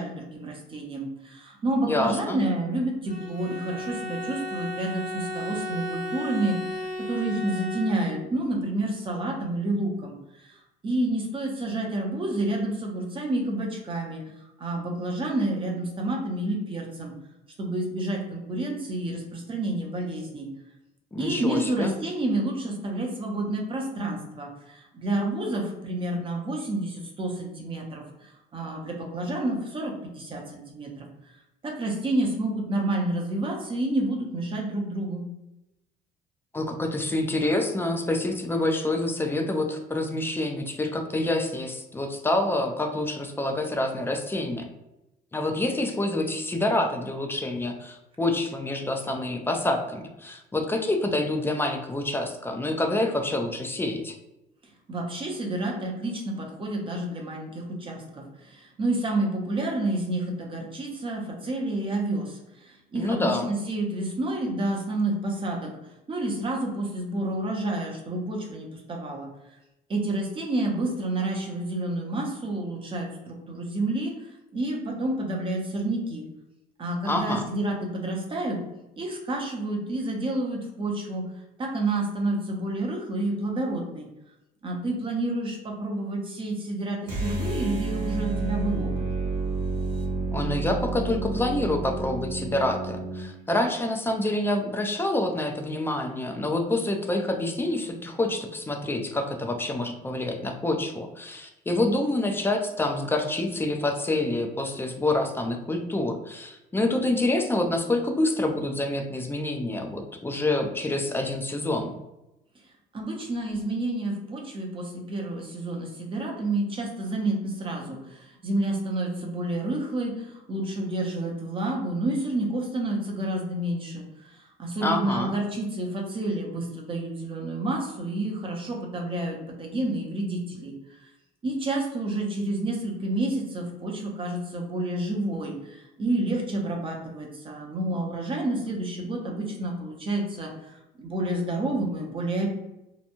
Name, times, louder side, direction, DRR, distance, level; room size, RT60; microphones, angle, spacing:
voice 1, 0.0-14.2 14.6-17.1 17.6-20.5 21.2-31.1 31.6-35.3 54.9-65.7 66.1-69.3 69.9-76.2 76.8-78.6 79.0-81.3 81.6-84.1 84.6-88.9 112.9-131.1 131.4-142.5, right 1 dB, 30° right, 0 dB, 0.6 m, -29 dB
voice 2, 1.9-2.4 21.1-21.9 36.5-44.7 45.3-54.2 62.9-63.5 77.0-77.5 90.3-111.9 124.8-125.4, left 2 dB, 15° left, 4 dB, 0.3 m, -27 dB
Bowed string instrument, 3.1-8.3, left 1 dB, 55° left, 0.8 m, -34 dB
sound 1, 87.0-93.3, right 3 dB, 55° right, 1.0 m, -30 dB
2.9 x 2.2 x 2.5 m, 0.92 s
cardioid pair, 110°, 17 cm